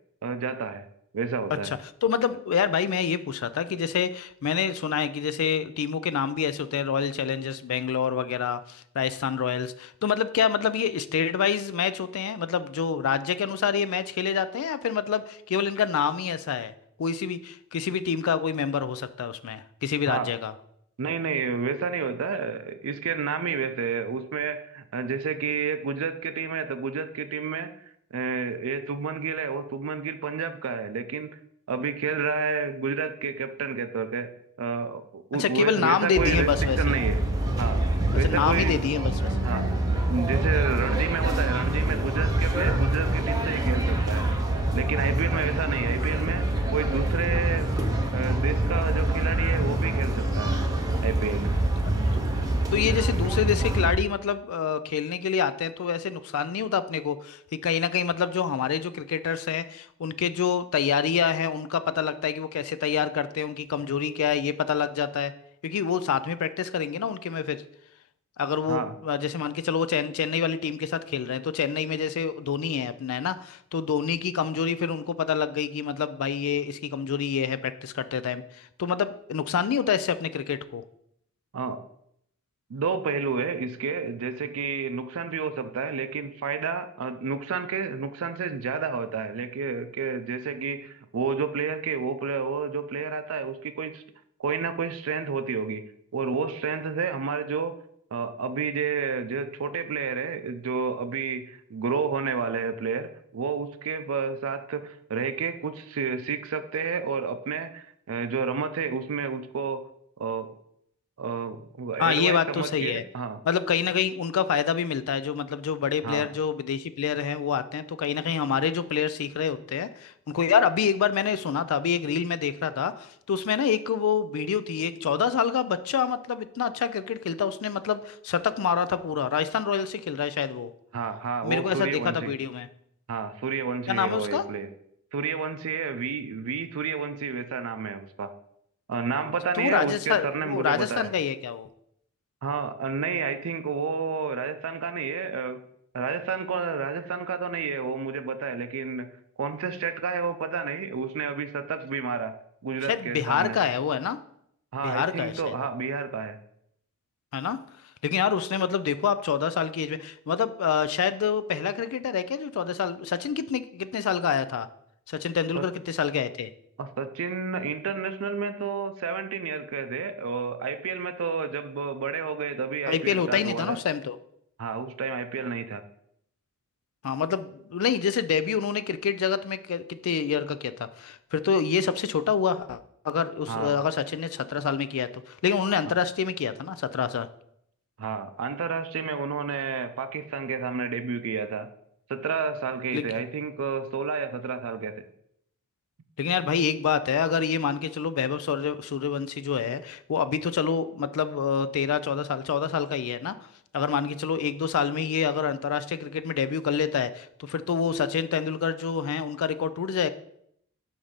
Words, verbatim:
अ, जाता है, वैसा होता अच्छा, है। तो मतलब यार भाई मैं ये पूछ रहा था कि जैसे मैंने सुना है कि जैसे टीमों के नाम भी ऐसे होते हैं, रॉयल चैलेंजर्स बेंगलोर वगैरह, राजस्थान रॉयल्स। तो मतलब क्या मतलब ये स्टेट वाइज मैच होते हैं, मतलब जो राज्य के अनुसार ये मैच खेले जाते हैं, या फिर मतलब केवल इनका नाम ही ऐसा है, कोई सी भी किसी भी टीम का कोई मेंबर हो सकता है उसमें, किसी भी राज्य हाँ, का? नहीं नहीं, वैसा नहीं होता है, इसके नाम ही वैसे है उसमें। अ, जैसे कि ये गुजरात की टीम है, तो गुजरात की टीम में अ, ये शुभमन गिल है, वो शुभमन गिल पंजाब का है, लेकिन अभी खेल रहा है गुजरात के कैप्टन के तौर पे। अ, अच्छा, उ- केवल वै- नाम वैसा दे कोई दिए बस रेस्ट्रिक्शन वैसे ही। नहीं है। हाँ, अच्छा, वैसा नाम ही कोई। दे दिए बस वैसे। हाँ, जैसे रणजी में होता है, रणजी में गुजरात के प्लेयर गुजरात की टीम से ही खेल सकता है, लेकिन आईपीएल में वैसा नहीं है। आईपीएल में कोई दूसरे अ, देश का जो खिलाड़ी है वो भी खेल सकता है आईपीएल में। तो ये जैसे दूसरे देश के खिलाड़ी मतलब अ, खेलने के लिए आते हैं, तो ऐसे नुकसान नहीं होता अपने को कि कहीं ना कहीं मतलब जो हमारे जो क्रिकेटर्स हैं उनके जो तैयारियां हैं उनका पता लगता है कि वो कैसे तैयार करते हैं, उनकी कमजोरी क्या है ये पता लग जाता है, क्योंकि वो साथ में प्रैक्टिस करेंगे ना उनके में फिर। अगर वो हाँ, अ, जैसे मान के चलो वो चेन, चेन्नई वाली टीम के साथ खेल रहे हैं, तो चेन्नई में जैसे धोनी है अपना, है ना, तो धोनी की कमजोरी फिर उनको पता लग गई कि मतलब भाई ये इसकी कमजोरी ये है प्रैक्टिस करते टाइम। तो मतलब नुकसान नहीं होता इससे अपने क्रिकेट को? हाँ, दो पहलू है इसके। जैसे कि नुकसान भी हो सकता है, लेकिन फायदा अ, नुकसान के नुकसान से ज्यादा होता है। लेकिन के जैसे कि वो जो प्लेयर के वो प्लेयर वो जो प्लेयर आता है उसकी कोई कोई ना कोई स्ट्रेंथ होती होगी, और वो स्ट्रेंथ से हमारे जो अ, अभी जो जो छोटे प्लेयर है, जो अभी ग्रो होने वाले हैं प्लेयर, वो उसके ब- साथ रह के कुछ सी- सीख सकते हैं, और अपने अ, जो रमत है उसमें उसको हाँ, ये एडवाइस बात तो समझ सही के। है। हाँ, मतलब कहीं ना कहीं उनका फायदा भी मिलता है, जो मतलब जो बड़े प्लेयर हाँ, जो विदेशी प्लेयर हैं वो आते हैं, तो कहीं ना कहीं हमारे जो प्लेयर सीख रहे होते हैं उनको। यार अभी एक बार मैंने सुना था, अभी एक रील में देख रहा था, तो उसमें ना एक वो वीडियो थी, एक चौदह साल का बच्चा मतलब इतना अच्छा क्रिकेट खेलता, उसने मतलब शतक मारा था पूरा, राजस्थान रॉयल्स से खेल रहा है शायद वो। हाँ, हाँ, मेरे वो को ऐसा देखा था सूर्यवंशी। वीडियो में। हाँ, क्या सूर्यवंशी है नाम है वो, उसका? एक प्लेयर सूर्यवंशी है, वी वी सूर्यवंशी वैसा नाम है उसका। अ, नाम अच्छा, पता तो नहीं वो है, उसके राजस्थान सरनेम वो मुझे पता राजस्थान है। का ही है क्या वो? हाँ, नहीं, आई थिंक वो राजस्थान का नहीं है। अ, राजस्थान को राजस्थान का तो नहीं है, वो मुझे पता है, लेकिन कौन से स्टेट का है वो पता नहीं। उसने अभी शतक भी मारा गुजरात शायद के बिहार सामने। का है वो, है ना? हाँ, आई बिहार का है थिंक तो, शायद हाँ, वो, बिहार का है। है ना? लेकिन यार उसने मतलब देखो आप चौदह साल की एज में, मतलब अ, शायद वो पहला क्रिकेटर है क्या जो चौदह साल। सचिन कितने कितने साल का आया था? सचिन तेंदुलकर कितने साल के आए थे? और सचिन इंटरनेशनल में तो सेवनटीन ईयर के थे, और आईपीएल में तो जब बड़े हो गए तभी आईपीएल आईपीएल होता ही चालू नहीं था हुआ ना था। उस टाइम तो। हाँ, उस टाइम आईपीएल नहीं था। हाँ मतलब नहीं, जैसे डेब्यू उन्होंने क्रिकेट जगत में कि- कितने ईयर का किया था, फिर तो ये सबसे छोटा हुआ। अगर उस हाँ, अगर सचिन ने सत्रह साल में किया है तो, लेकिन उन्होंने हाँ, अंतर्राष्ट्रीय में किया था ना सत्रह साल। हाँ, अंतर्राष्ट्रीय में उन्होंने पाकिस्तान के सामने डेब्यू किया था। सत्रह साल के ही थे, आई लेकिन थिंक सोलह या सत्रह साल के थे। लेकिन यार भाई एक बात है, अगर ये मान के चलो वैभव सूर्य सूर्यवंशी जो है वो अभी तो चलो मतलब तेरह चौदह साल चौदह साल का ही है ना, अगर मान के चलो एक दो साल में ये अगर अंतर्राष्ट्रीय क्रिकेट में डेब्यू कर लेता है, तो फिर तो वो सचिन तेंदुलकर जो हैं उनका रिकॉर्ड टूट जाएगा।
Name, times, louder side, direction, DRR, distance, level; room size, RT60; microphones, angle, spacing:
voice 1, 0.2-0.9 1.1-1.7 20.1-20.3 21.0-27.7 28.1-31.4 31.7-37.2 37.6-37.8 38.2-38.9 39.4-39.7 40.1-44.3 44.7-47.7 48.1-50.6 51.0-51.6 68.7-68.9 81.5-81.8 82.7-94.0 94.4-95.8 96.1-97.8 98.1-109.9 110.2-110.5 111.2-113.4 116.0-116.3 130.9-132.4 133.1-134.7 135.1-138.3 138.9-141.1 142.4-145.6 145.9-149.1 149.4-152.3 152.6-153.6 154.7-156.4 165.5-165.6 166.8-173.8 174.6-175.8 183.5-183.8 188.0-191.7 192.1-195.0, right 5 dB, 75° right, 11 dB, 0.5 m, -30 dB
voice 2, 2.0-16.7 17.0-20.5 35.3-37.0 38.2-39.3 51.9-52.0 52.7-65.3 65.6-67.6 68.4-78.4 78.8-80.8 112.0-113.0 113.5-130.7 131.4-132.7 133.9-134.4 139.6-141.7 152.9-154.2 154.8-155.3 157.3-157.6 158.0-164.7 165.1-166.5 172.9-174.2 177.0-182.8 183.0-187.3 192.9-193.0 196.2-203.4 203.7-210.1, left 7 dB, 85° left, 15 dB, 0.4 m, -27 dB
sound 1, 36.2-53.9, right 1 dB, 15° right, 0.6 m, -25 dB
7.0 x 2.7 x 5.1 m, 0.71 s
head